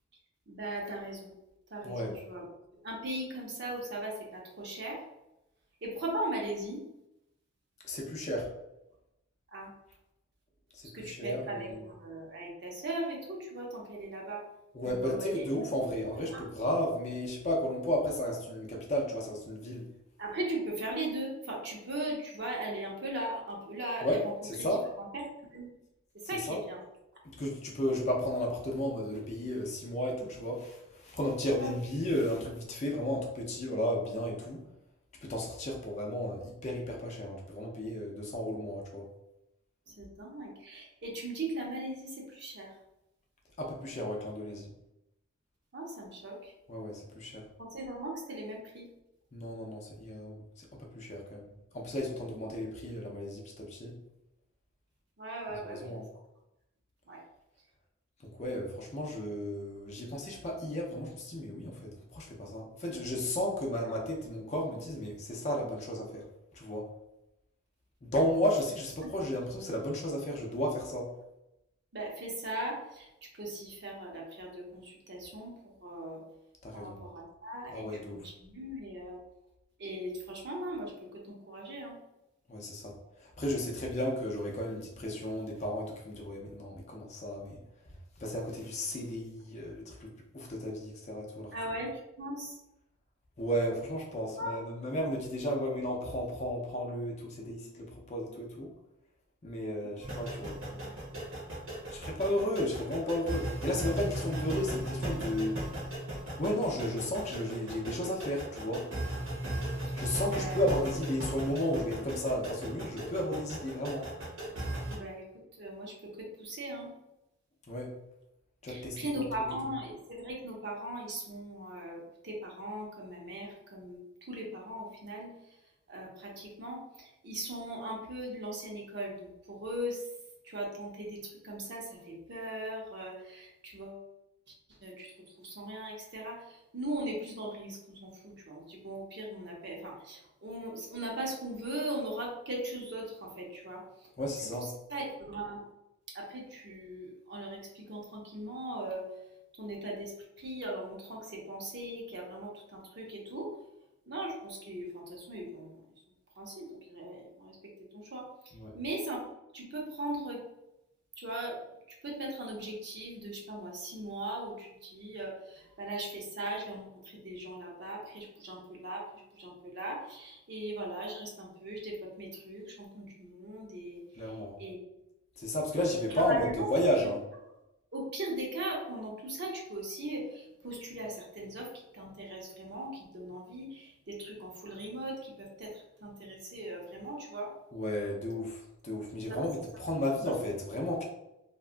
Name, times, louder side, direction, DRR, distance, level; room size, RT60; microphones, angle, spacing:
voice 1, 0.5-1.3 1.7-2.4 2.8-5.0 5.8-6.8 9.5-9.7 10.9-14.4 14.8-15.4 16.0-16.4 20.2-24.3 24.6-24.7 25.0-25.2 25.5-25.7 26.3-26.8 31.6-31.7 40.0-42.7 45.7-46.5 47.6-48.9 55.2-56.0 57.1-57.2 69.0-69.1 71.9-76.2 76.7-79.2 79.8-82.0 91.5-92.6 94.4-94.6 99.8-100.0 100.7-100.9 109.8-109.9 110.3-110.8 114.9-115.2 115.6-116.9 118.7-125.6 125.9-130.1 130.4-134.0 134.7-143.8 144.5-145.7 146.1-149.0 149.6-150.1 150.4-153.5 154.1-155.8 156.4-157.6 157.9-159.2 159.5-160.4 161.2-161.6 161.9-174.8 176.1-176.7 177.9-187.5 189.0-189.4 190.3-190.5, right 1 dB, 55° right, -1 dB, 0.7 m, -39 dB
voice 2, 7.8-8.5 10.7-11.8 14.7-19.9 24.0-24.8 26.3-26.6 27.4-34.6 35.2-39.0 43.6-44.7 46.7-47.4 49.3-51.5 51.7-53.9 55.5-56.1 58.4-66.2 66.5-66.9 68.0-71.1 76.6-77.0 77.7-78.2 82.5-82.9 83.2-87.6 88.2-90.1 90.3-91.5 93.4-98.7 99.4-100.6 101.9-105.6 106.4-108.9 109.9-114.1 117.7-117.9 118.6-119.3 144.2-144.7 158.5-158.7 174.2-174.6 175.4-177.2 187.7-191.0, left 1 dB, 35° left, -1 dB, 0.5 m, -33 dB
sound 1, 100.0-115.0, right 1 dB, 75° right, 1.1 m, -37 dB
2.8 x 2.3 x 2.4 m, 0.88 s
head